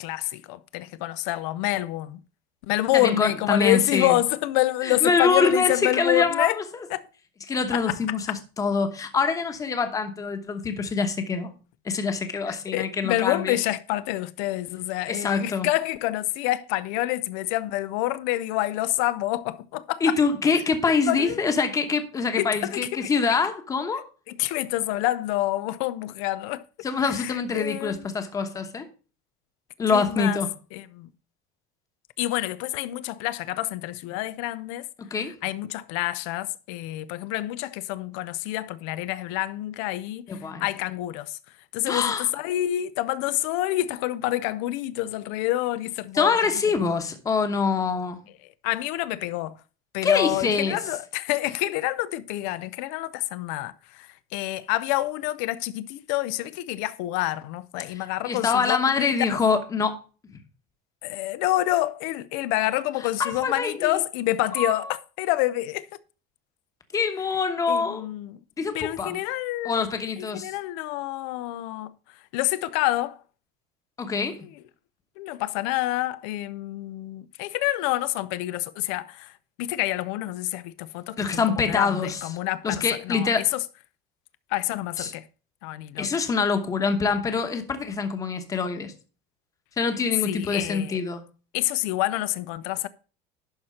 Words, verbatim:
clásico, tenés que conocerlo, Melbourne. Melbourne, también, como también, le decimos. Sí. Mel, los Melbourne, sí que lo llamamos. Es que lo traducimos a todo. Ahora ya no se lleva tanto de traducir, pero eso ya se quedó. Eso ya se quedó así, eh, que no Melbourne ya es parte de ustedes, o sea, exacto. Eh, cada que conocía españoles y me decían Melbourne, digo, ay, los amo. ¿Y tú qué, qué país dices? O sea, ¿qué, qué, o sea, ¿qué país? ¿Qué, qué ciudad? ¿Cómo? ¿De qué me estás hablando, mujer? Somos absolutamente ridículos para estas cosas, ¿eh? Lo admito. Eh, y bueno, después hay muchas playas, capaz entre ciudades grandes, okay. Hay muchas playas, eh, por ejemplo, hay muchas que son conocidas porque la arena es blanca y hay canguros. Entonces vos estás ahí tomando sol y estás con un par de canguritos alrededor. Y es ¿Son agresivos o no? Eh, a mí uno me pegó. Pero ¿qué dices? En general, no, en general no te pegan, en general no te hacen nada. Eh, había uno que era chiquitito y se ve que quería jugar, ¿no? Y me agarró y con estaba su la madre manitas. Y dijo, no. Eh, no, no, él, él me agarró como con sus ¡ay, dos manitos y me pateó. Era bebé. ¡Qué mono! Eh, pero pupa? En general... O los pequeñitos. En general no... Los he tocado. Ok. No pasa nada. Eh, en general no, no son peligrosos. O sea, viste que hay algunos, no sé si has visto fotos. Los que, que están petados. Como una los que no, literal... esos... A esos no me acerqué. No, ni eso es una locura, en plan, pero es parte que están como en esteroides. O sea, no tiene ningún sí, tipo de eh, sentido. Esos igual no los encontrás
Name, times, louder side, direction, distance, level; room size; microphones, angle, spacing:
voice 1, 0.0-2.2 2.7-6.6 6.9-7.0 7.7-8.0 8.3-8.4 12.5-20.2 20.9-21.4 22.4-23.4 24.3-26.6 27.0-28.0 29.9-30.4 30.7-31.1 32.2-34.9 35.4-41.4 41.7-46.4 48.6-49.6 49.9-59.4 61.0-65.9 67.7-68.4 68.7-69.8 70.2-73.2 75.2-83.6 84.5-85.2 85.6-86.1 90.2-91.0 91.5-92.9, left 16 dB, 80° left, 0.5 m, -28 dB
voice 2, 2.9-4.2 4.8-6.8 7.5-11.5 11.8-13.6 15.1-15.7 20.0-24.0 26.8-28.9 29.8-30.5 35.0-35.3 40.3-40.6 41.9-42.3 46.1-48.2 50.0-50.8 58.2-60.0 60.3-60.4 63.2-64.0 64.6-64.9 66.9-68.1 68.6-69.2 69.6-70.5 74.0-74.5 81.2-82.2 82.6-83.5 85.0-85.1 86.0-88.9 89.8-91.2, left 5 dB, 15° left, 1.0 m, -25 dB
11.5 x 4.3 x 5.6 m
cardioid pair, 170°, 19 cm